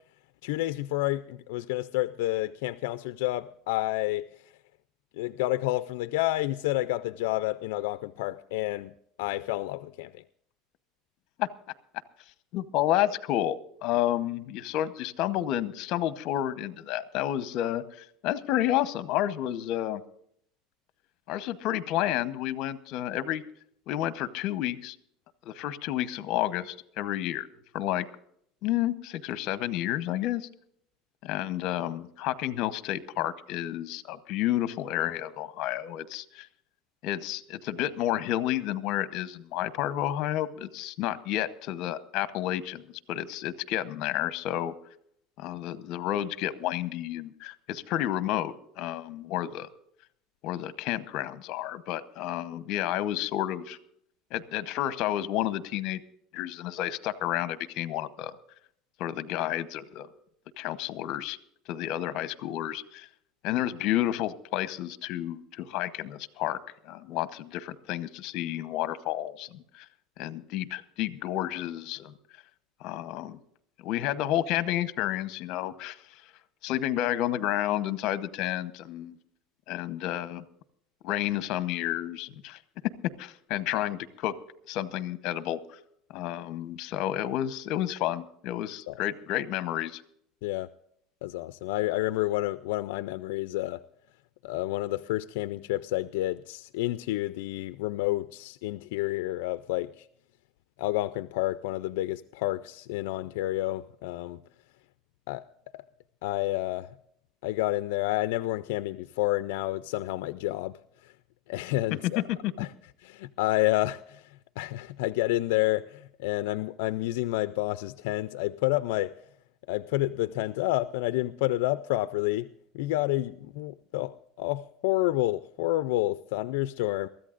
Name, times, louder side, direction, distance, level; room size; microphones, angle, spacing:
voice 1, 0.4-4.3 5.1-8.9 9.2-10.2 88.9-89.0 90.4-90.7 91.2-93.8 94.4-100.1 100.8-104.4 105.3-105.4 105.7-105.8 106.2-106.9 107.4-110.8 111.0-111.1 111.5-112.2 112.6-112.7 113.0-119.1 119.7-122.5 122.7-127.1, left 17 dB, 85° left, 0.4 m, -29 dB
voice 2, 12.5-20.0 21.3-23.4 23.9-25.0 25.4-27.5 27.7-28.1 28.6-30.5 31.2-36.5 37.0-42.8 43.1-44.7 45.4-49.7 50.4-53.8 54.3-56.0 56.3-58.3 59.0-60.1 60.6-61.4 61.7-63.1 63.4-66.6 66.8-69.8 70.2-72.1 72.8-73.4 73.8-76.0 76.6-79.1 79.7-80.4 81.0-82.6 83.2-84.3 84.7-85.8 86.1-90.0 112.0-112.5, left 13 dB, 60° left, 0.9 m, -30 dB
22.5 x 14.0 x 2.5 m
cardioid pair, 140°, 0 cm